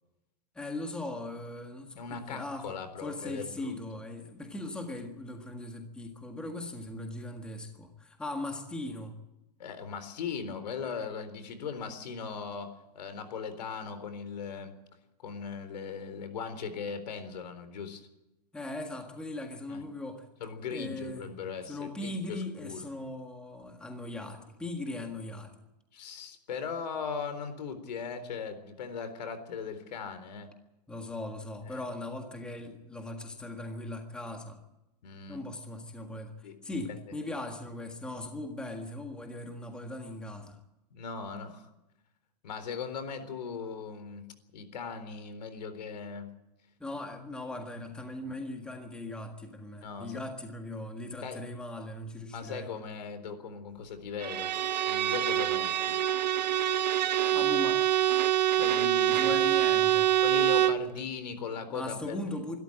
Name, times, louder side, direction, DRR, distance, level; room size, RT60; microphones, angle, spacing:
voice 1, 0.6-9.2 18.5-20.3 20.7-21.3 21.7-25.5 30.9-34.6 35.3-40.6 46.8-52.7 57.3-57.9 59.1-60.1 61.7-62.6, left 2 dB, 5° left, 4 dB, 1.6 m, -39 dB
voice 2, 2.0-3.8 9.6-14.7 15.2-18.1 19.7-19.8 20.4-22.9 25.9-30.5 31.7-31.8 35.0-35.4 36.4-37.1 40.9-41.7 42.4-44.2 44.5-46.3 48.2-48.3 49.8-50.2 51.2-51.4 52.3-54.5 54.9-56.0 58.6-59.7 60.2-62.2, left 6 dB, 85° left, 10 dB, 4.0 m, -39 dB
Bowed string instrument, 54.2-60.9, right 12 dB, 85° right, 1.1 m, -25 dB
24.5 x 13.0 x 8.8 m, 0.92 s
supercardioid pair, 165°, 21 cm